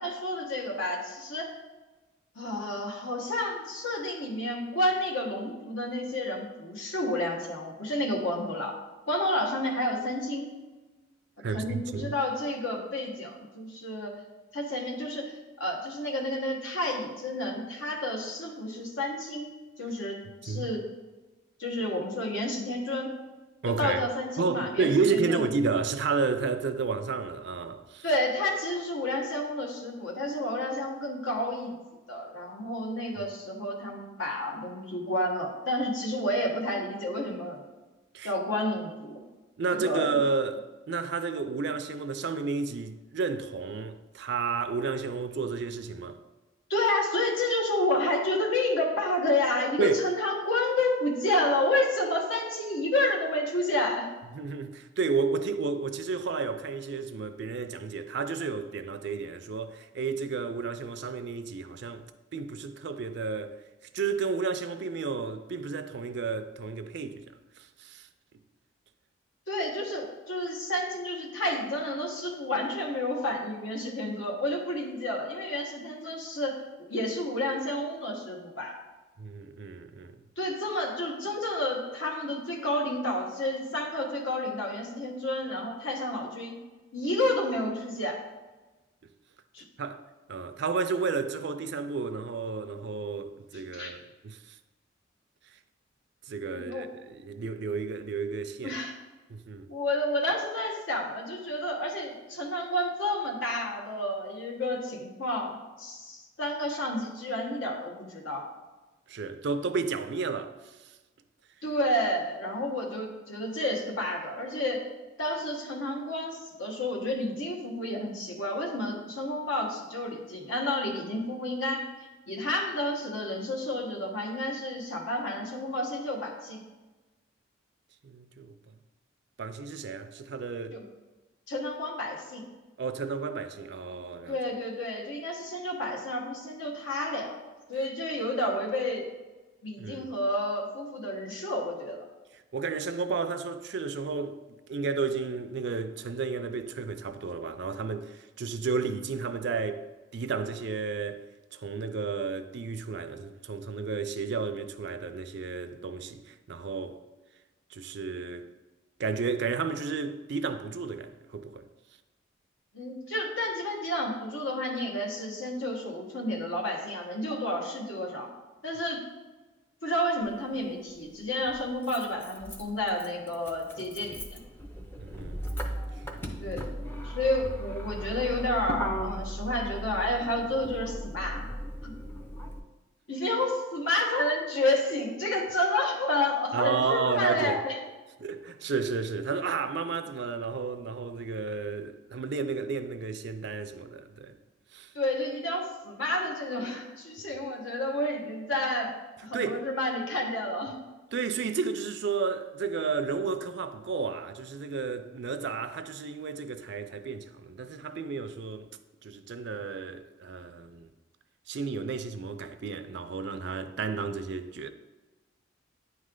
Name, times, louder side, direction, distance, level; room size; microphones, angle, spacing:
voice 1, 0.0-1.5 2.3-8.7 9.1-10.5 11.5-14.1 14.5-19.5 19.8-20.2 20.4-20.8 21.6-23.1 23.6-25.4 28.0-31.7 32.1-37.6 38.2-39.2 39.7-40.2 46.7-54.1 69.5-78.7 80.4-86.6 86.9-88.2 89.5-89.6 93.7-93.9 96.5-96.9 98.6-99.0 99.7-108.4 111.6-114.8 115.2-121.8 122.3-126.6 130.7-130.8 131.5-132.4 134.3-137.3 137.7-139.1 139.6-142.0 162.7-168.3 168.6-169.0 169.8-174.4 176.4-176.7 177.0-181.4 181.8-181.9 183.1-187.8 194.9-198.9 199.2-200.8, left 1 dB, 80° left, 1.2 m, -30 dB
voice 2, 11.4-12.2 20.4-20.7 23.6-24.1 24.4-28.1 38.1-38.3 39.6-46.2 49.8-50.0 54.3-62.1 62.3-63.6 63.9-67.2 67.6-68.1 79.2-80.2 89.8-90.0 90.3-94.0 94.2-94.6 96.3-98.8 99.3-99.7 109.1-110.6 128.0-128.6 129.4-130.8 132.8-134.4 139.8-140.1 142.5-144.4 144.7-149.9 150.1-151.2 151.5-157.0 157.7-158.5 159.0-161.7 175.0-175.7 176.1-176.2 186.5-187.6 188.2-194.4 194.7-194.9 199.3-199.6 201.1-208.7 209.0-210.9 211.5-214.7, right 5 dB, 60° right, 0.4 m, -32 dB
Motor vehicle (road), 170.2-170.3 171.5-182.6, equal, 10° left, 0.5 m, -37 dB
9.5 x 3.2 x 3.7 m
head